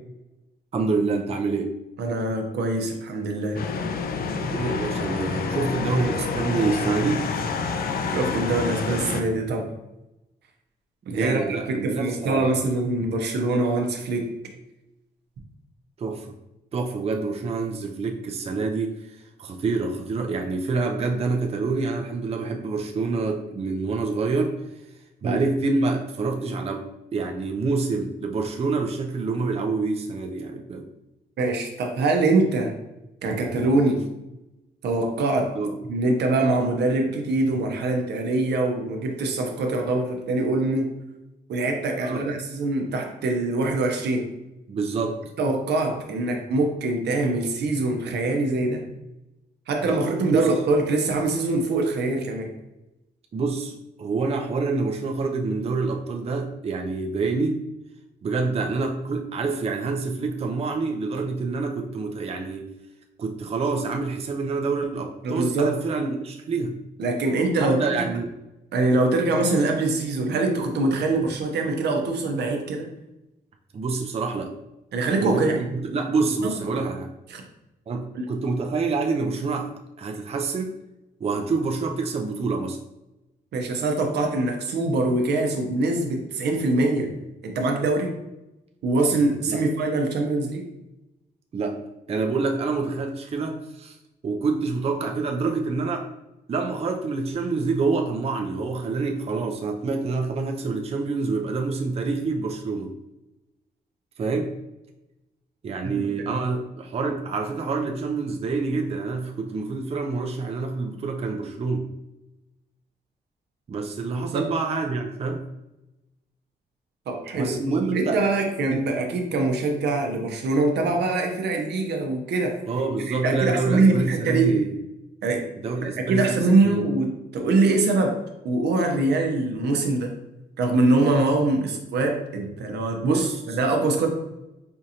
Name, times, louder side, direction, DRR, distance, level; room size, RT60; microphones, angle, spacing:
voice 1, 0.7-1.8 4.5-7.3 11.1-12.5 16.0-16.3 16.7-24.6 25.2-30.9 35.5-35.7 42.0-42.2 44.7-45.2 50.3-50.4 53.3-57.6 58.2-62.7 63.2-66.8 67.6-68.3 73.7-74.5 75.2-77.1 77.9-79.7 80.0-80.8 81.2-82.8 89.5-89.6 91.5-91.8 92.1-94.0 94.2-96.1 96.5-103.0 104.2-104.5 105.6-111.9 113.7-115.4 117.3-118.2 118.7-118.9 122.7-124.8 125.6-126.3 126.6-126.8 133.0-133.4, right 4 dB, 35° right, 3 dB, 0.4 m, -27 dB
voice 2, 2.0-3.6 8.1-9.7 11.1-14.3 25.2-25.4 31.4-32.7 33.2-34.0 34.8-35.6 35.9-40.9 41.5-44.3 45.4-48.8 49.7-52.5 65.2-65.8 67.0-67.8 68.7-72.9 74.9-75.6 76.4-76.5 77.3-77.4 78.1-78.2 83.5-87.1 87.4-88.2 88.8-90.7 105.8-106.3 114.3-114.4 117.1-117.6 117.9-122.6 123.0-124.6 125.2-125.4 125.8-128.2 128.4-130.1 130.6-134.1, right 2 dB, 80° right, 3 dB, 0.7 m, -23 dB
sound 1, 3.6-9.2, left 5 dB, 60° left, 0.4 m, -28 dB
4.4 x 2.5 x 2.8 m, 0.93 s
cardioid pair, 80°, 17 cm